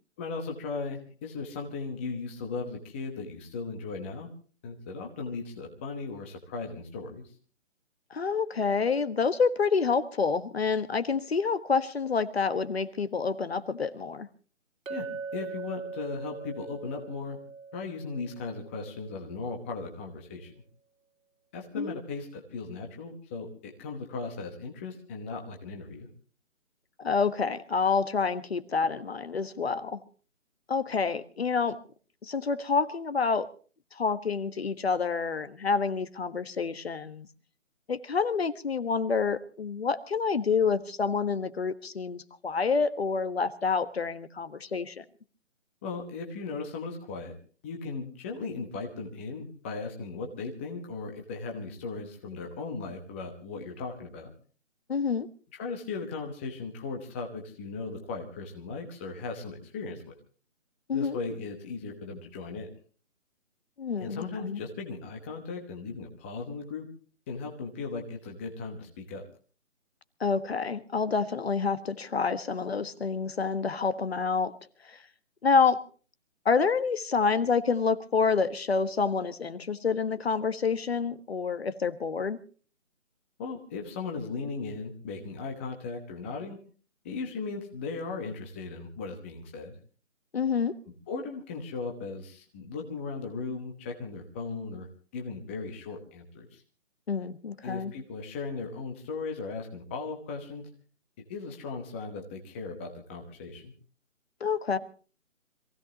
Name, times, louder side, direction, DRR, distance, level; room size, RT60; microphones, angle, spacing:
voice 1, 0.2-4.3 4.6-7.3 14.9-15.1 15.3-17.4 17.7-20.6 21.5-26.1 45.8-47.4 47.6-54.3 55.5-60.1 60.9-62.7 64.0-66.9 67.3-69.2 83.4-86.6 87.0-89.7 91.1-94.9 95.1-96.6 97.6-100.7 101.3-103.7, left 4 dB, 10° left, 2 dB, 1.1 m, -37 dB
voice 2, 8.1-14.3 21.7-22.0 27.0-30.0 30.7-31.8 32.2-33.5 33.9-37.3 37.9-45.0 54.9-55.3 60.9-61.2 63.8-64.6 70.2-74.5 74.8-75.0 75.4-75.8 76.4-82.4 90.3-90.8 97.1-97.9 104.4-104.8, left 5 dB, 50° left, 12 dB, 1.5 m, -28 dB
Chink clink, 14.9-19.3, right 5 dB, 85° right, 2.8 m, -41 dB
26.5 x 16.5 x 2.9 m, 0.39 s
figure-of-eight pair, 160°, 39 cm